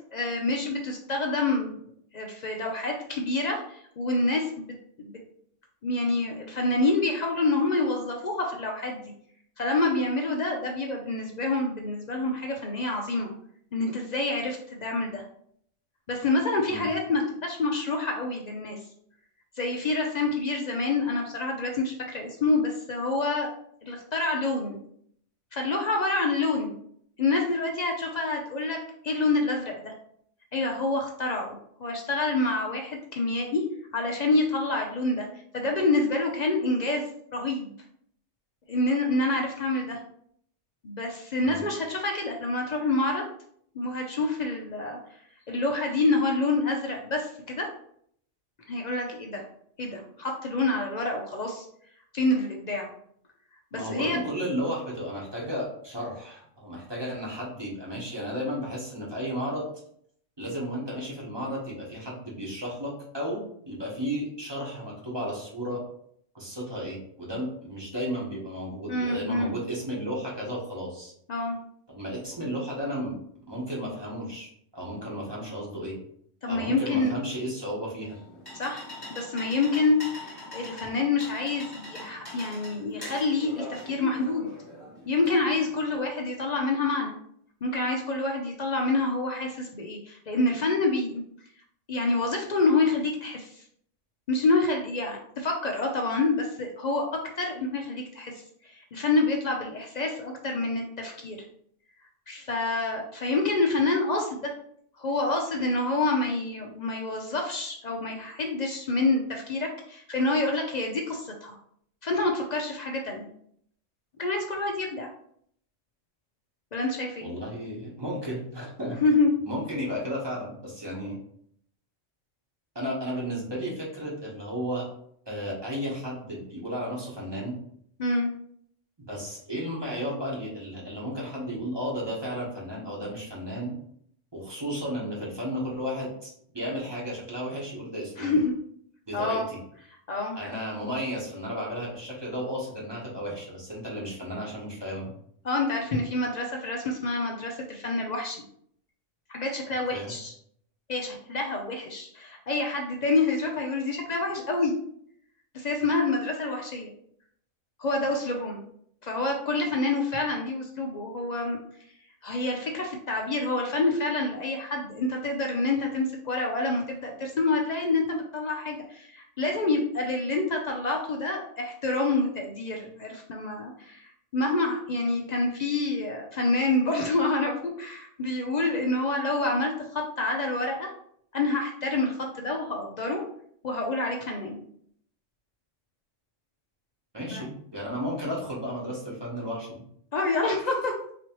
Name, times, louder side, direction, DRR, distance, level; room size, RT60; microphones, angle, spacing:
voice 1, 0.1-1.8 2.1-5.1 5.8-9.0 9.6-13.3 13.7-15.2 16.1-18.8 19.6-23.5 23.8-24.8 25.5-26.7 27.2-28.8 29.0-29.9 30.5-33.6 33.9-35.3 35.5-37.1 37.3-37.7 38.7-40.0 40.8-43.3 43.7-45.0 45.5-47.7 48.7-49.4 49.8-51.7 52.1-52.9 53.7-54.2 68.9-69.5 71.3-71.6 76.4-77.2 78.5-78.8 79.1-84.5 85.1-87.1 87.6-91.2 91.9-93.6 94.3-101.4 102.3-104.5 105.0-111.6 112.0-113.3 114.2-115.1 116.7-117.3 119.0-119.3 128.0-128.3 138.2-138.5 139.1-139.4 140.1-140.4 145.4-148.4 149.3-150.3 150.9-154.7 155.5-156.9 157.8-158.6 159.0-161.6 162.2-180.9 181.3-183.2 183.6-184.6 187.3-187.4 190.1-190.9, left 2 dB, 60° left, 1 dB, 0.4 m, -27 dB
voice 2, 53.7-59.7 60.4-65.8 66.3-71.1 71.9-74.5 74.7-76.0 76.5-78.2 117.2-119.0 119.4-121.2 122.7-124.9 125.3-127.6 129.1-133.7 134.3-138.3 139.1-139.6 140.3-145.1 149.9-150.1 187.1-189.8 190.7-190.8, equal, 20° right, -4 dB, 1.1 m, -33 dB
sound 1, 78.0-86.0, left 2 dB, 20° left, 1.3 m, -42 dB
4.0 x 3.0 x 2.9 m, 0.67 s
omnidirectional pair, 1.3 m